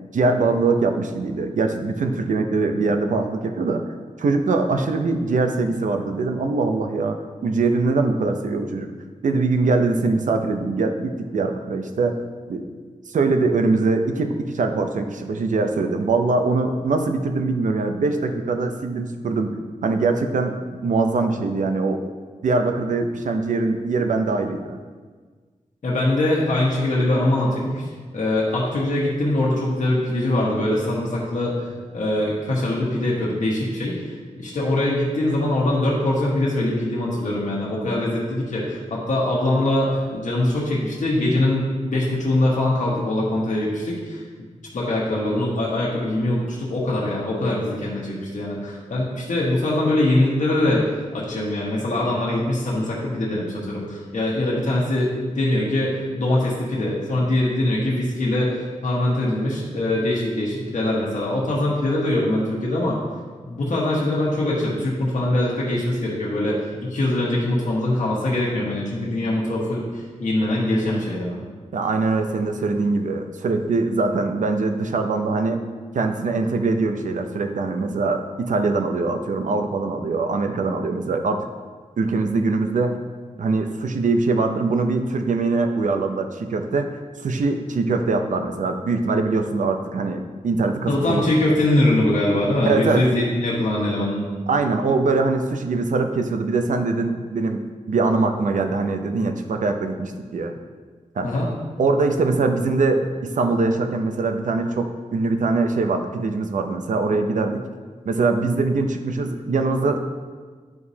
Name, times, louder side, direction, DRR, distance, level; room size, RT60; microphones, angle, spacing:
voice 1, 0.1-3.8 4.2-8.9 9.2-12.2 12.5-12.7 13.1-20.6 20.8-22.1 22.4-24.8 71.7-75.6 75.9-81.5 82.0-83.0 83.4-91.5 92.6-93.1 94.5-97.6 97.9-100.5 101.2-101.5 101.8-107.6 108.0-110.0, right 3 dB, 90° right, 6 dB, 0.6 m, -22 dB
voice 2, 25.8-27.8 28.1-34.0 34.4-44.2 44.7-58.6 58.8-63.0 63.4-71.4 90.9-94.2 101.2-101.5, left 1 dB, 85° left, -6 dB, 1.4 m, -22 dB
10.5 x 4.7 x 2.8 m, 1.5 s
wide cardioid pair, 120°, 13 cm